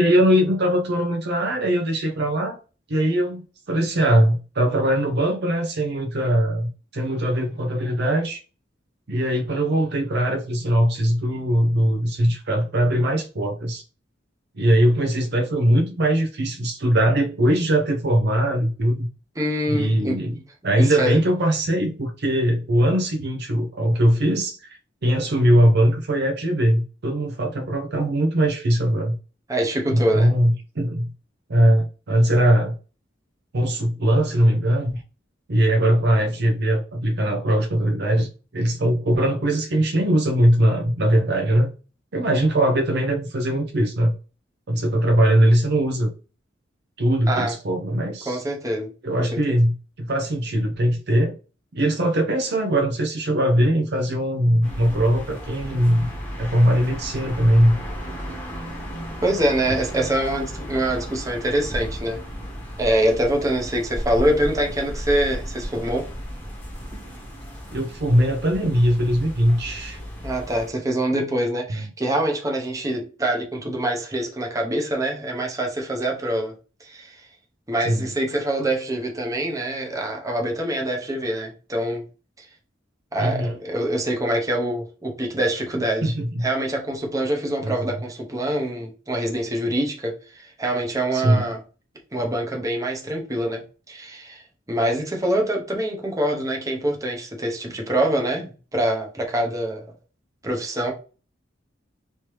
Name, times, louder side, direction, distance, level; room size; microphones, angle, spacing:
voice 1, 0.0-2.6 2.9-8.4 9.1-13.8 14.5-19.1 19.7-20.4 20.6-29.2 29.9-31.1 31.5-32.8 33.5-35.0 35.5-41.7 42.1-44.1 44.7-46.1 47.0-48.4 49.0-51.4 51.7-56.1 56.4-57.8 67.7-70.0 71.7-71.9 77.8-78.1 83.2-83.6 86.0-86.5 87.6-87.9 91.1-91.5, right 1 dB, 60° right, 0.6 m, -21 dB
voice 2, 19.4-20.4 20.8-21.2 29.5-30.3 47.3-47.5 48.3-49.6 59.2-62.2 62.8-66.1 70.2-76.5 76.8-77.2 77.7-82.0 82.4-82.5 83.1-86.1 86.4-91.6 92.1-94.4 94.7-99.9 100.4-100.9, right 1 dB, 20° right, 0.8 m, -25 dB
sound 1, 54.6-70.7, equal, 10° left, 1.0 m, -34 dB
3.2 x 2.9 x 3.1 m
head